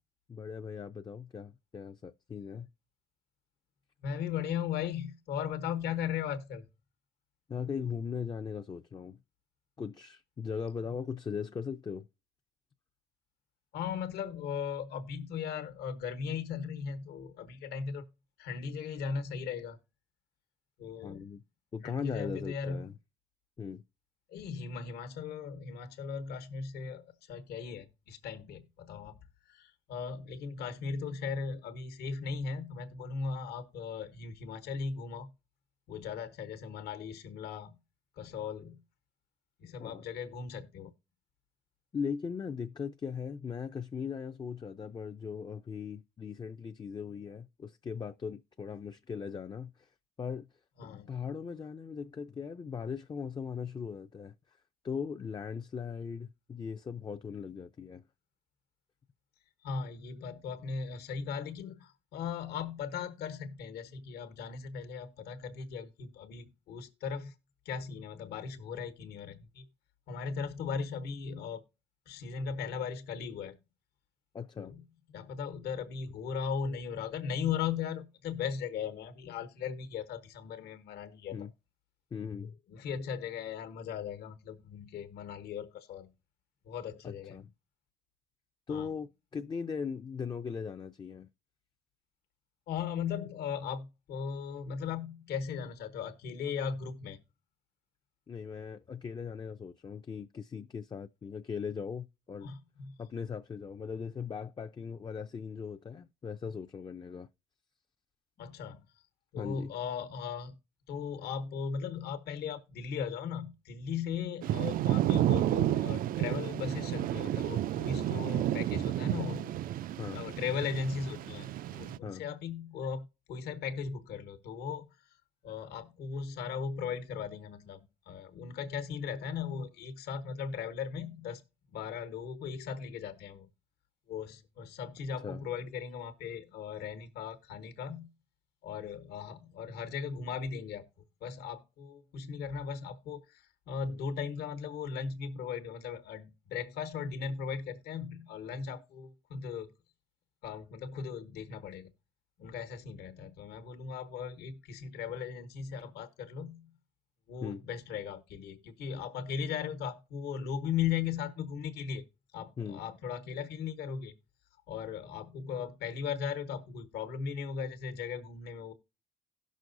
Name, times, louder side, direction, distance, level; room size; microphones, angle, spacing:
voice 1, 0.3-2.7 7.5-9.2 9.8-12.1 21.0-21.4 21.7-22.9 23.6-23.8 39.8-40.0 41.9-49.9 50.2-50.5 50.8-54.3 54.8-58.0 74.3-74.7 81.3-81.5 82.1-82.5 87.0-87.5 88.7-91.3 98.3-102.5 103.0-107.3 109.4-109.7 120.0-120.2 122.0-122.2 135.2-135.4 157.4-157.6 162.6-162.8, left 6 dB, 25° left, 0.5 m, -39 dB
voice 2, 4.0-6.6 13.7-18.0 18.4-19.8 20.8-21.3 21.8-22.9 24.3-29.2 29.5-35.3 35.9-37.8 38.2-38.8 39.6-40.9 50.8-51.1 59.6-67.4 67.6-69.6 70.1-71.6 72.1-73.6 74.6-74.8 75.1-81.5 82.7-86.1 86.7-87.4 88.7-88.9 92.7-97.2 102.4-102.9 108.4-108.8 109.3-110.5 110.9-119.5 120.1-125.2 125.4-127.8 128.1-131.4 131.7-133.5 134.1-138.1 138.6-140.8 141.2-149.7 150.4-151.9 152.4-156.7 157.3-162.1 162.3-164.1 164.7-168.7, left 6 dB, 70° left, 1.2 m, -38 dB
Thunder / Rain, 114.4-122.0, right 13 dB, 60° right, 0.4 m, -31 dB
17.0 x 6.2 x 2.6 m
cardioid pair, 110°, 17 cm